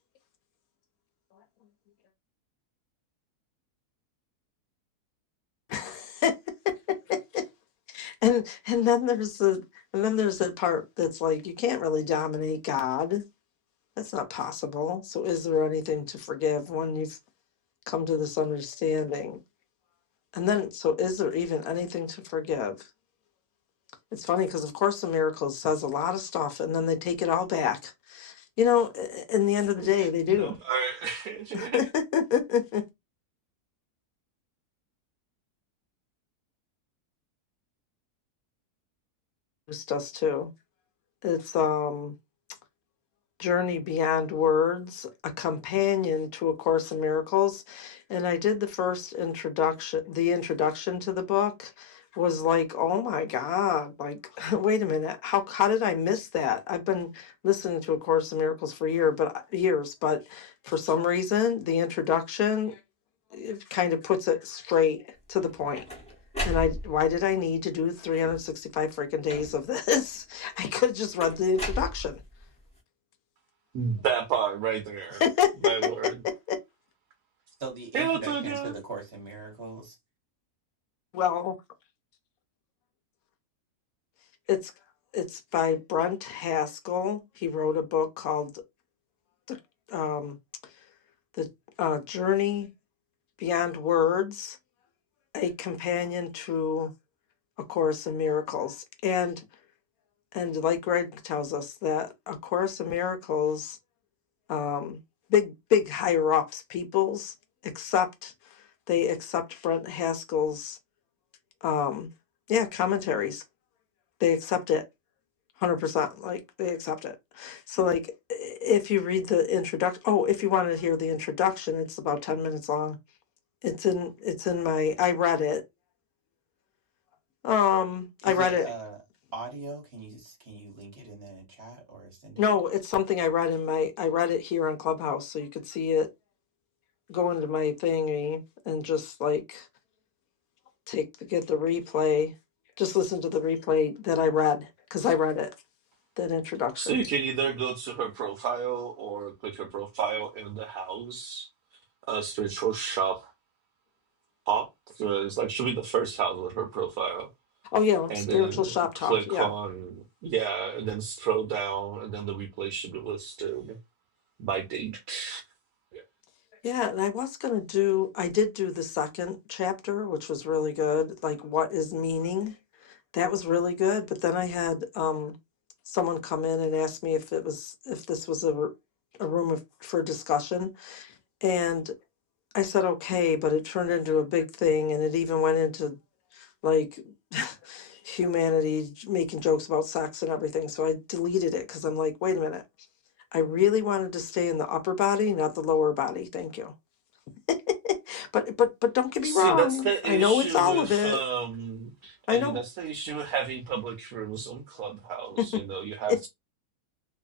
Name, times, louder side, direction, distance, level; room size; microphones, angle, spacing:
voice 1, 5.7-6.4 6.7-7.4 7.9-9.6 9.9-13.3 14.0-17.2 17.9-19.4 20.3-22.8 24.1-30.6 31.5-32.9 39.7-40.5 41.2-42.1 43.4-62.8 63.3-65.0 65.3-65.8 66.4-72.2 75.2-75.7 76.2-76.6 81.1-81.6 84.5-84.7 85.1-88.6 89.5-89.6 89.9-90.4 91.4-91.5 91.8-92.7 93.4-94.6 95.3-96.9 97.7-99.4 100.3-103.8 104.5-105.0 105.3-107.3 107.6-108.3 108.9-110.8 111.6-112.1 112.5-113.4 114.2-114.9 115.6-123.0 123.6-125.6 127.4-128.7 132.4-136.1 137.1-139.6 140.9-142.3 142.8-145.5 146.2-147.0 157.7-159.5 166.6-172.5 173.1-175.3 175.9-178.7 179.2-181.1 181.4-181.9 182.5-186.0 186.4-192.6 193.3-196.7 197.5-201.2 202.3-202.6 205.4-205.6 206.1-206.2, left 8 dB, 75° left, 1.0 m, -27 dB
voice 2, 30.3-31.8 73.7-75.2 75.6-76.2 77.9-78.7 146.8-151.5 152.1-153.3 154.5-154.7 154.9-157.3 158.1-163.8 164.4-165.4 165.9-166.0 199.2-206.3, right 7 dB, 75° right, 1.0 m, -30 dB
sound 1, 65.3-67.2 68.0-68.6 69.3-69.8 71.2-72.5, left 1 dB, 5° left, 0.9 m, -35 dB
voice 3, 77.6-79.9 128.2-129.0 129.3-132.4, right 3 dB, 45° right, 1.1 m, -40 dB
2.7 x 2.5 x 2.3 m
omnidirectional pair, 1.6 m